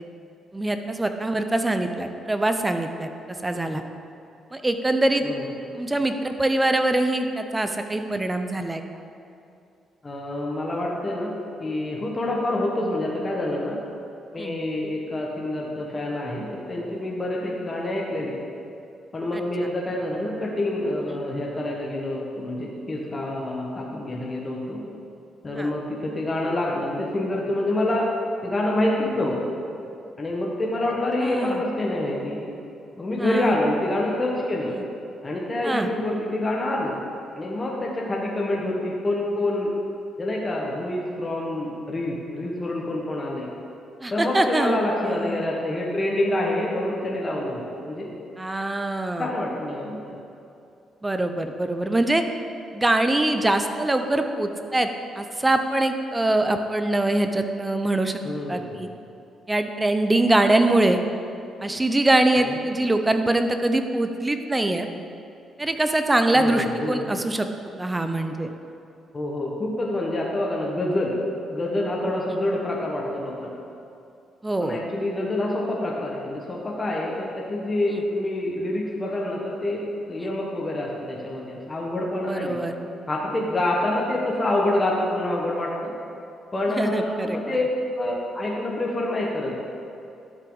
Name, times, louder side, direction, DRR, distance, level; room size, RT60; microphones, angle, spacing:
voice 1, 0.5-3.8 4.5-5.2 5.7-8.8 14.4-14.5 19.3-19.4 25.6-25.7 31.2-31.6 33.2-33.5 34.7-34.8 35.6-35.9 44.0-44.8 45.0-45.5 48.4-49.3 51.0-52.2 52.7-54.9 55.2-58.2 58.5-58.9 59.5-61.0 61.6-64.9 65.6-67.5 67.8-68.5 74.4-74.8 82.3-82.7 86.7-87.4, right 2 dB, 15° right, 7 dB, 0.6 m, -23 dB
voice 2, 10.0-13.8 14.3-18.4 19.1-24.8 25.4-28.1 28.4-29.5 30.2-32.5 33.0-34.8 35.2-37.0 37.4-39.7 40.2-43.5 44.1-48.1 49.2-50.2 58.2-58.9 62.4-62.6 66.3-67.0 69.1-71.2 71.5-73.5 74.6-82.6 83.1-85.9 86.5-87.7 88.0-89.6, left 1 dB, 25° left, -2 dB, 1.3 m, -27 dB
12.0 x 5.6 x 4.0 m, 2.6 s
cardioid pair, 90°, 0 cm